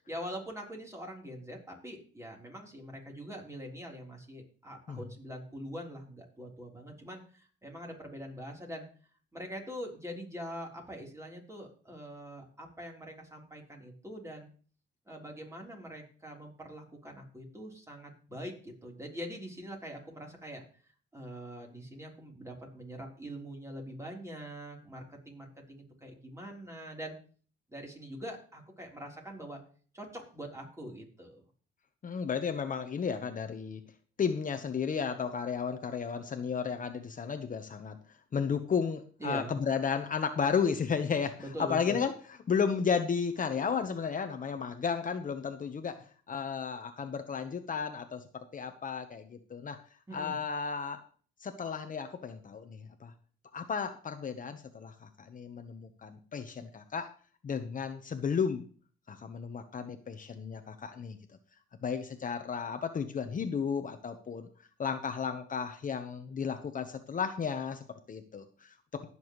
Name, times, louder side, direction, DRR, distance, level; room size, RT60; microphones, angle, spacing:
voice 1, 0.1-8.8 9.3-14.5 15.1-20.6 21.1-27.1 27.7-29.6 29.9-31.4 39.2-39.5 41.4-42.0 50.1-50.4, equal, 15° right, 0 dB, 3.8 m, -43 dB
voice 2, 32.0-33.8 34.2-38.0 38.3-42.1 42.5-49.8 50.1-51.0 51.4-53.1 53.5-57.1 57.4-58.6 59.1-61.2 61.8-64.5 64.8-69.1, left 6 dB, 40° left, 7 dB, 1.0 m, -33 dB
19.0 x 7.1 x 3.1 m, 0.41 s
cardioid pair, 90°, 20 cm